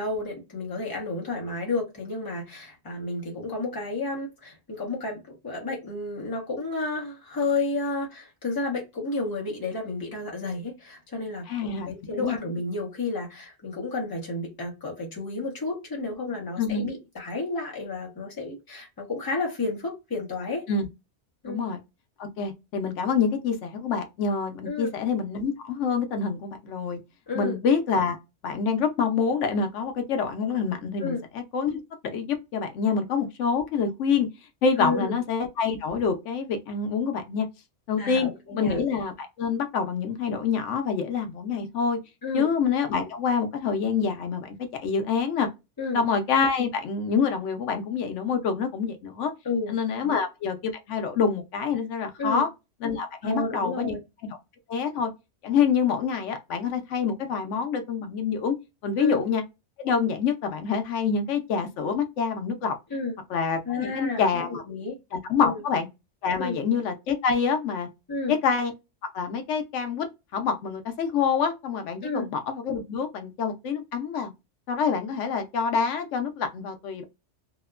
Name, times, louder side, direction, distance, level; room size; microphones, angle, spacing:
voice 1, 0.0-20.6 21.4-21.6 24.7-24.9 27.3-27.6 31.0-31.2 34.8-35.2 38.0-38.8 42.2-42.5 45.8-46.0 49.4-49.7 50.0-50.1 52.2-52.4 53.2-54.0 59.0-59.2 62.9-63.1 63.7-65.0 65.4-65.6 66.4-66.6 68.1-68.3 72.0-72.3, left 3 dB, 20° left, 0.8 m, -31 dB
voice 2, 11.5-12.4 16.6-16.9 20.7-20.9 21.5-21.8 22.2-27.0 27.4-28.2 28.4-31.8 32.1-34.3 34.6-37.5 37.9-38.3 38.5-42.0 42.3-45.5 45.9-49.3 49.7-52.5 52.8-54.0 54.2-54.4 54.7-55.1 55.4-58.6 58.8-59.4 59.8-62.7 63.3-64.6 65.1-65.9 66.2-67.9 68.3-68.7 69.1-70.1 70.3-74.3 74.7-77.0, left 6 dB, 80° left, 0.9 m, -26 dB
2.9 x 2.0 x 2.3 m
omnidirectional pair, 1.2 m